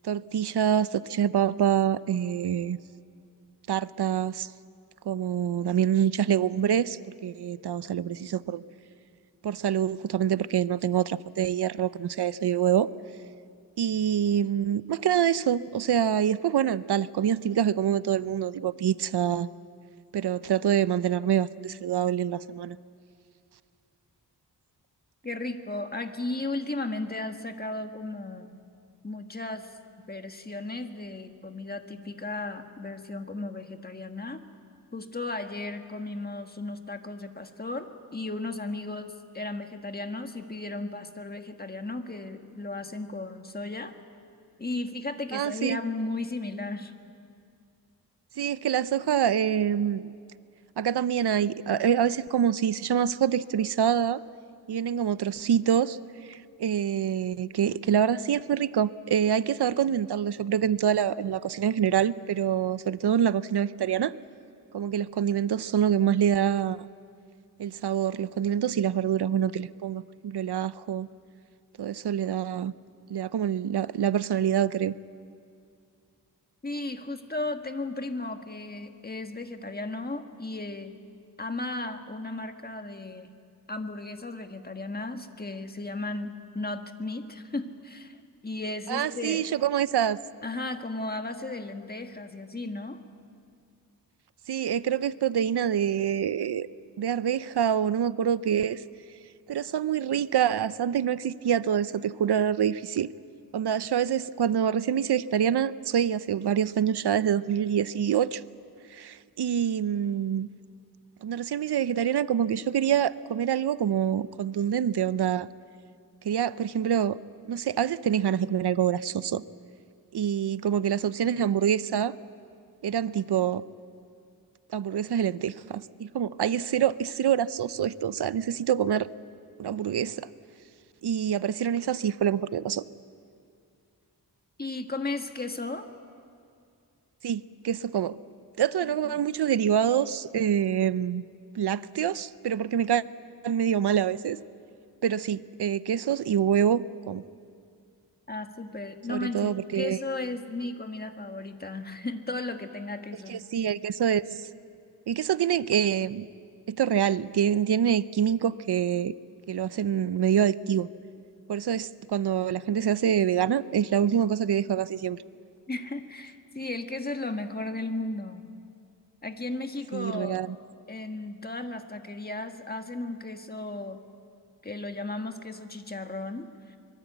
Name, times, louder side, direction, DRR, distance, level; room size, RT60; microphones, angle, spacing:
voice 1, 0.0-2.8 3.7-4.5 5.1-8.6 9.4-12.9 13.8-19.5 20.1-22.8 45.3-45.8 48.4-50.1 50.8-54.2 54.7-56.0 56.3-64.1 64.7-66.9 67.6-71.1 71.8-72.7 73.1-74.9 88.9-90.2 94.5-96.7 97.0-98.8 99.5-103.1 103.5-108.4 108.9-110.5 111.2-115.5 116.2-117.2 117.5-119.4 120.1-122.1 122.8-123.6 124.7-129.1 129.6-130.3 131.0-132.8 137.2-138.2 138.6-141.2 141.5-143.0 143.4-144.4 145.0-147.2 149.1-150.0 153.3-154.5 155.1-156.3 156.7-159.1 159.5-160.9 161.5-165.2 169.9-170.5, right 9 dB, 80° right, 16 dB, 0.6 m, -26 dB
voice 2, 25.2-28.5 29.0-29.8 30.1-34.4 34.9-43.9 44.6-46.9 76.6-80.9 81.4-83.3 83.7-88.2 88.4-89.5 90.4-93.0 134.6-135.9 138.8-139.2 148.3-153.4 165.7-168.5 169.2-170.4 170.9-174.0 174.6-176.5, left 2 dB, 25° left, 6 dB, 1.5 m, -35 dB
24.5 x 22.5 x 8.1 m, 2.3 s
wide cardioid pair, 90°, 40 cm